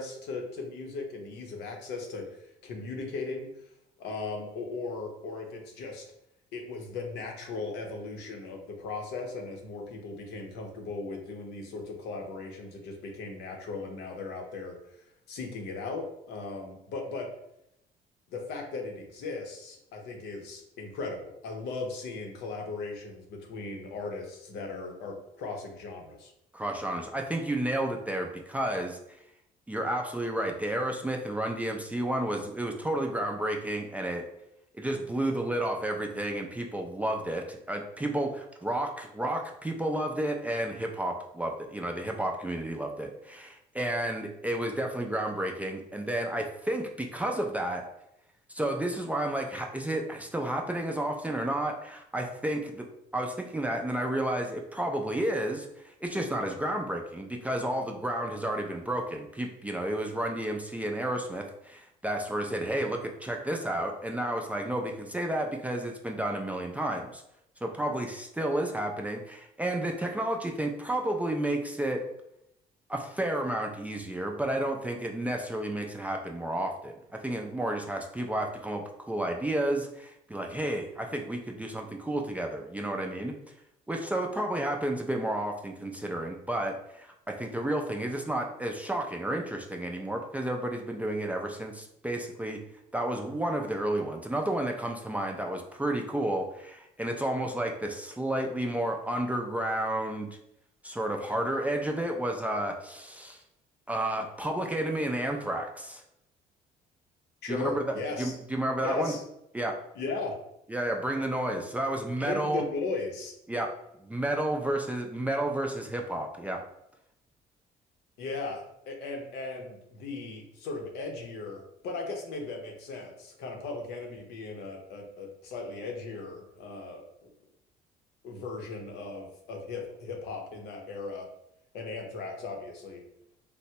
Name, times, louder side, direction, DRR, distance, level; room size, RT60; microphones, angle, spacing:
voice 1, 0.0-2.2 2.6-3.5 4.0-6.0 6.5-14.8 15.3-17.3 18.3-26.3 107.4-108.4 108.8-109.2 110.0-110.4 112.3-113.3 118.2-127.3 128.2-131.3 131.7-133.0, left 3 dB, 80° left, 2 dB, 0.7 m, -37 dB
voice 2, 26.5-29.0 29.7-34.2 34.8-47.8 48.5-52.9 53.1-67.2 67.6-72.0 72.9-83.3 83.9-92.6 92.9-100.3 100.8-103.4 103.9-106.0 107.5-109.1 109.5-109.7 110.7-112.6 113.5-113.7 114.0-116.6, right 1 dB, 10° right, 2 dB, 0.3 m, -31 dB
3.3 x 2.1 x 2.8 m, 0.79 s
cardioid pair, 110°, 17 cm